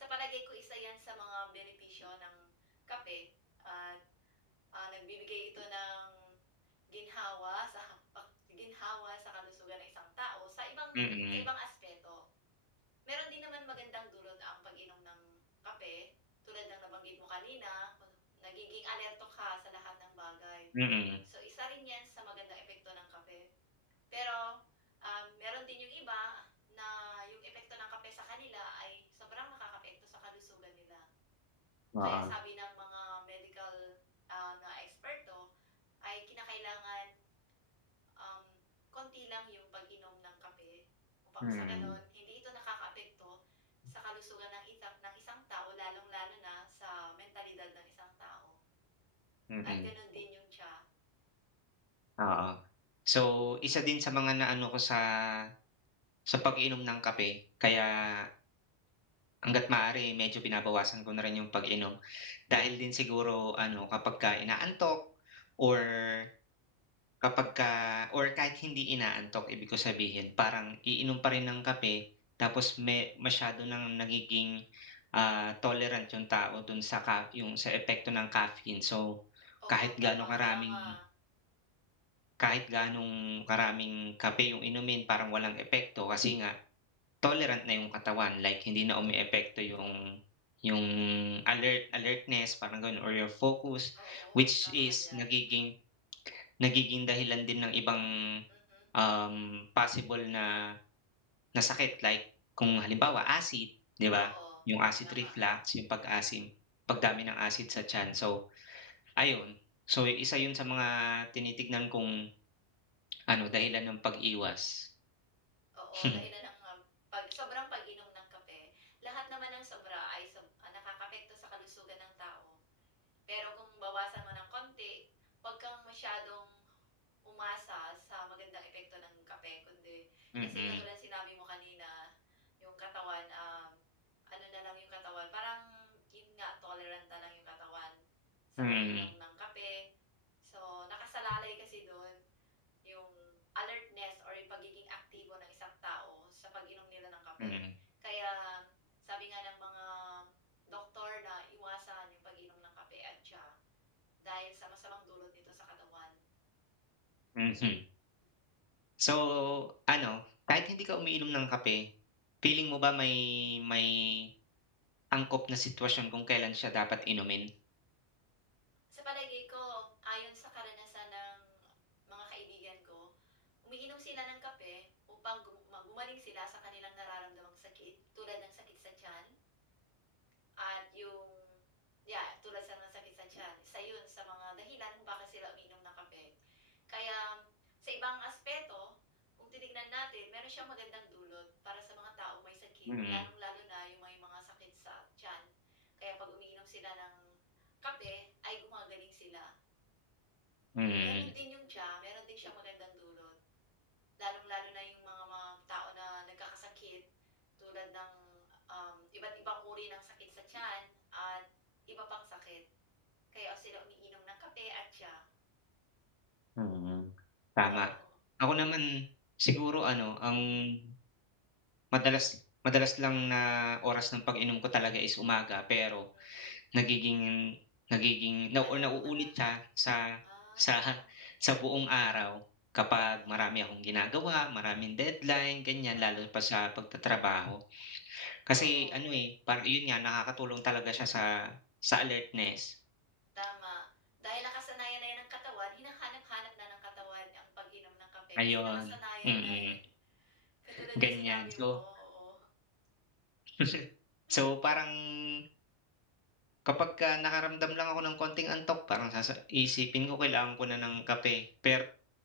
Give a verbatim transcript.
sa palagay ko isa yan sa mga benepisyo ng kape at uh, nagbibigay ito ng ginhawa sa ginhawa sa kalusugan ng isang tao sa ibang mm-hmm. sa ibang aspeto. Meron din naman magandang dulot ang pag-inom ng kape, tulad ng nabanggit mo kanina, nagiging alerto ka sa lahat ng bagay. Mm-hmm. So isa rin yan sa magandang epekto ng kape. Pero um, meron din yung iba na yung epekto ng kape sa kanila ay sobrang nakaka-epekto sa kalusugan nila. Wow. Kaya sabi ng mga medical uh, na eksperto ay kinakailangan um, konti lang yung pag-inom ng kape upang hmm. sa ganun, hindi ito nakaka-epekto sa kalusugan ng isang, ng isang tao, lalong-lalo na sa mentalidad ng isang tao. Mm-hmm. At ganun din yung siya. Oo. So, isa din sa mga naano ko sa sa pag-inom ng kape, kaya hangga't maaari medyo binabawasan ko na rin yung pag-inom. Dahil din siguro ano kapag ka inaantok or kapag ka, or kahit hindi inaantok, ibig ko sabihin, parang iinom pa rin ng kape, tapos may masyado nang nagiging uh, tolerant yung tao dun sa ka, yung sa epekto ng caffeine. So, kahit gaano karaming kahit ganong karaming kape yung inumin, parang walang epekto kasi nga tolerant na yung katawan, like hindi na umi-epekto yung yung alert alertness, parang gano'n, or your focus, which is nagiging nagiging dahilan din ng ibang um, possible na na sakit, like kung halimbawa acid, di ba? Yung acid reflux, yung pag-asim, pagdami ng acid sa tiyan. So, ayun. So, isa yun sa mga tinitignan kong ano, dahilan ng pag-iwas. Oo, dahilan ng um, pag, sobrang pag-inom ng kape. Lahat naman ng sobra ay uh, nakakapekto sa kalusugan ng tao. Pero kung bawasan mo ng konti, huwag kang masyadong umasa sa magandang epekto ng kape, kundi kasi mm-hmm. katulad sinabi mo kanina, yung katawan, um, ano na lang yung katawan, parang yun nga, tolerant na lang yung katawan sa pag-inom ng kape. So, nakasalalay kasi doon yung alertness or yung pagiging aktibo ng isang tao sa pag-inom nila ng kape. Mm-hmm. Kaya, sabi nga ng mga doktor na iwasan yung pag-inom ng kape at tsa dahil sa masamang dulot nito sa katawan. Mm-hmm. So, ano, kahit hindi ka umiinom ng kape, feeling mo ba may may angkop na sitwasyon kung kailan siya dapat inumin? Sa palagay ko, ayon sa karanasan ng mga kaibigan ko, umiinom sila ng kape upang gumaling sila sa kanilang nararamdamang sakit, tulad ng sakit sa tiyan, at yung, yeah, tulad sa mga sakit sa tiyan. Isa yun sa mga dahilan kung bakit sila umiinom ng kape. Kaya, sa ibang aspeto, kung tinignan natin, meron siyang magandang dulot para sa mga tao may sakit, mm-hmm. lalong-lalo na yung may mga sakit sa tiyan. Kaya pag umiinom sila ng kape, ay gumagaling sila. Mm-hmm. Meron din yung tiya, meron din siyang magandang dulot. Lalong-lalo na yung mga, mga tao na nagkakasakit, tulad ng um, iba't ibang uri ng sakit sa tiyan at iba pang sakit. Kaya sila umiinom ng kape at tiya. Hmm, tama. Ako naman siguro ano, ang madalas madalas lang na oras ng pag-inom ko talaga is umaga, pero nagiging nagiging na, or nauulit siya sa sa sa buong araw kapag marami akong ginagawa, maraming deadline, ganyan, lalo pa sa pagtatrabaho. Kasi ano eh, parang yun nga, nakakatulong talaga siya sa sa alertness. Tama. Dahil nakasanayan na yan ng katawan, hinahanap-hanap na ng katawan ang pag-inom ng kape. Ayun. Kasi nakasanayan mm-hmm. na yan. Katulad ganyan. So, so, parang kapag ka nakaramdam lang ako ng konting antok, parang sasa isipin ko kailangan ko na ng kape. Pero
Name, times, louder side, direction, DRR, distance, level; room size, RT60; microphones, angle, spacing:
voice 1, 0.0-2.5 2.9-3.3 3.6-4.0 4.7-6.3 6.9-11.0 11.3-12.2 13.1-15.4 15.6-16.1 16.4-20.7 21.3-23.5 24.1-24.6 25.0-31.1 32.0-33.9 34.3-35.5 36.0-37.1 38.2-38.6 38.9-40.8 41.3-43.4 43.9-48.6 49.6-50.8 79.6-81.1 94.0-95.3 98.5-98.9 104.1-104.6 105.0-105.3 115.7-116.8 117.1-122.6 123.3-125.0 125.4-126.8 127.2-133.8 134.3-138.0 138.5-139.8 140.4-142.2 142.8-148.7 149.0-150.3 150.7-153.5 154.2-156.2 168.9-171.6 172.1-173.4 173.6-179.3 180.6-181.6 182.0-187.5 187.8-188.9 189.4-197.3 197.8-199.5 201.0-203.3 204.2-207.0 207.6-211.4 211.9-212.6 213.3-215.3 217.7-217.9 218.6-218.7 226.3-226.5 228.6-229.3 230.2-231.0 233.2-233.3 235.9-236.2 238.5-239.0 243.3-243.9 244.2-249.7 250.2-252.5 254.3-254.5, left 1 dB, 30° right, -2 dB, 4.1 m, -48 dB
voice 2, 10.9-11.4 20.7-21.2 31.9-32.3 41.4-41.9 49.5-49.9 52.2-52.6 53.1-55.5 56.3-58.3 59.4-65.0 65.3-66.3 67.2-72.0 72.4-80.9 82.4-86.5 87.2-90.2 90.6-95.7 96.3-98.4 98.9-100.7 101.5-102.2 102.6-103.7 104.0-104.3 104.7-106.5 106.9-109.5 109.9-112.3 113.3-114.9 115.9-116.2 130.3-130.8 138.6-139.1 147.4-147.7 157.4-157.8 159.0-160.2 160.5-161.9 162.4-164.3 165.1-167.5 192.9-193.2 200.7-201.3 216.6-217.1 217.6-217.9 218.4-219.0 219.4-220.9 221.9-222.4 222.6-227.6 227.9-230.2 230.6-232.4 232.7-241.5 241.8-242.7 248.4-248.9 249.2-249.7 250.7-251.8 253.5-253.9 254.3-255.4 256.7-261.8, left 5 dB, 70° left, 7 dB, 1.3 m, -33 dB
12.0 x 5.2 x 4.1 m, 0.36 s
omnidirectional pair, 1.2 m